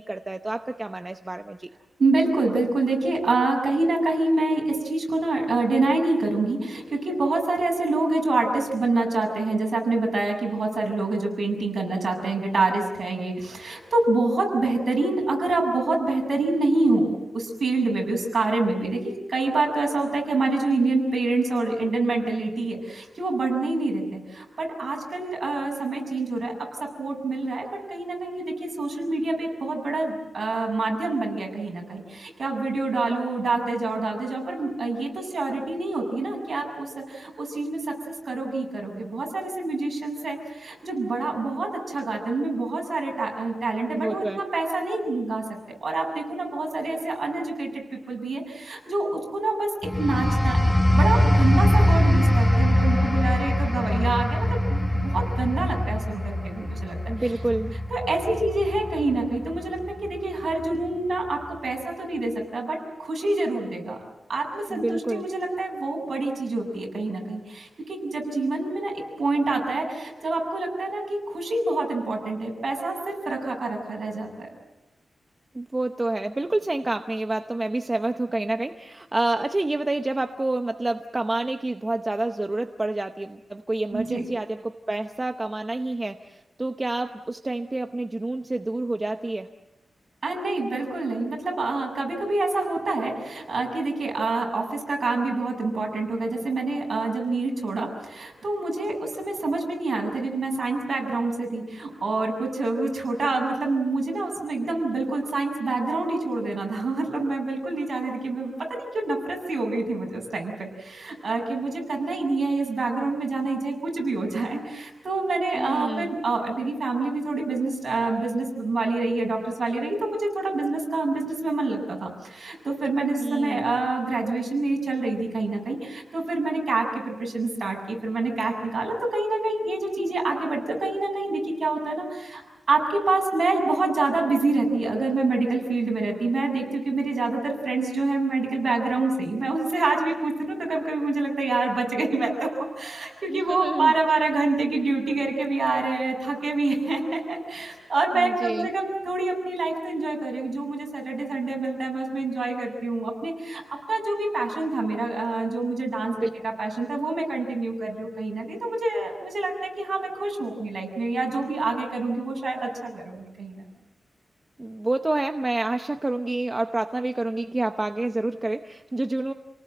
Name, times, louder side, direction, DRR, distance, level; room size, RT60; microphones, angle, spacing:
voice 1, 0.0-1.7 43.9-44.4 57.1-57.8 64.7-65.3 75.5-89.5 115.5-116.1 123.2-123.6 143.3-143.9 148.1-148.7 156.1-156.3 164.6-169.3, right 2 dB, 20° right, 7 dB, 0.8 m, -28 dB
voice 2, 2.0-19.0 19.3-26.5 26.8-45.4 45.8-49.7 50.0-57.0 57.9-64.0 64.3-74.5 83.9-84.2 90.2-110.5 110.8-132.4 132.7-153.6 153.9-156.1 156.6-163.7, right 3 dB, 50° right, 0 dB, 7.2 m, -26 dB
sound 1, 49.8-60.2 60.6-60.9, left 1 dB, 10° left, 0.8 m, -22 dB
29.5 x 19.0 x 7.8 m, 1.0 s
wide cardioid pair, 125°, 0 cm